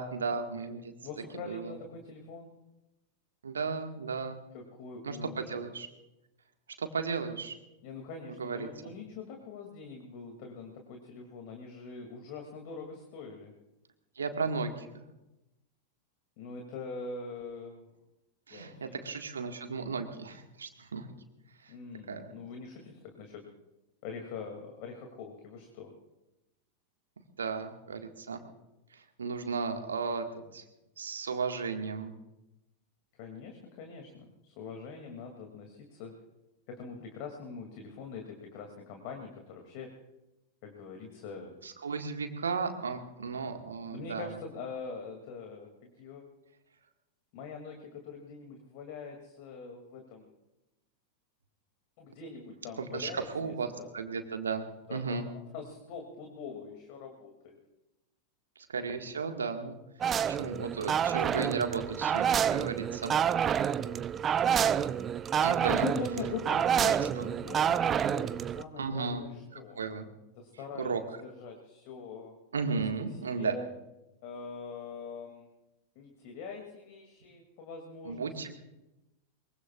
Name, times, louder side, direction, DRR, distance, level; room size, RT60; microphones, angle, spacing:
voice 1, 0.0-0.9 1.5-1.7 3.4-4.4 5.0-5.9 6.8-7.6 8.4-8.7 14.2-14.9 18.5-21.1 21.6-21.7 22.1-22.3 27.4-28.4 28.9-30.6 31.0-32.1 41.6-44.3 52.8-53.7 53.9-55.3 58.6-59.8 60.3-63.2 65.4-65.8 66.8-67.3 68.8-69.2 69.5-70.1 70.7-71.0 72.5-73.5 78.0-78.5, right 5 dB, 70° right, 5 dB, 1.8 m, -35 dB
voice 2, 1.0-2.5 4.5-5.7 7.8-13.5 16.4-17.8 18.5-19.0 21.7-23.4 24.0-25.9 33.1-36.1 36.7-39.9 40.6-41.6 43.9-45.7 45.9-46.3 47.3-50.3 52.0-53.9 54.9-57.6 63.5-64.0 64.4-65.1 65.7-69.8 70.4-70.9 71.2-72.4 72.7-72.8 73.2-73.7 74.2-75.5 75.9-78.5, left 5 dB, 45° left, 3 dB, 2.7 m, -43 dB
sound 1, 60.0-68.6, right 8 dB, 25° right, 0.5 m, -28 dB
23.0 x 23.0 x 2.5 m, 0.96 s
figure-of-eight pair, 90°, 0 cm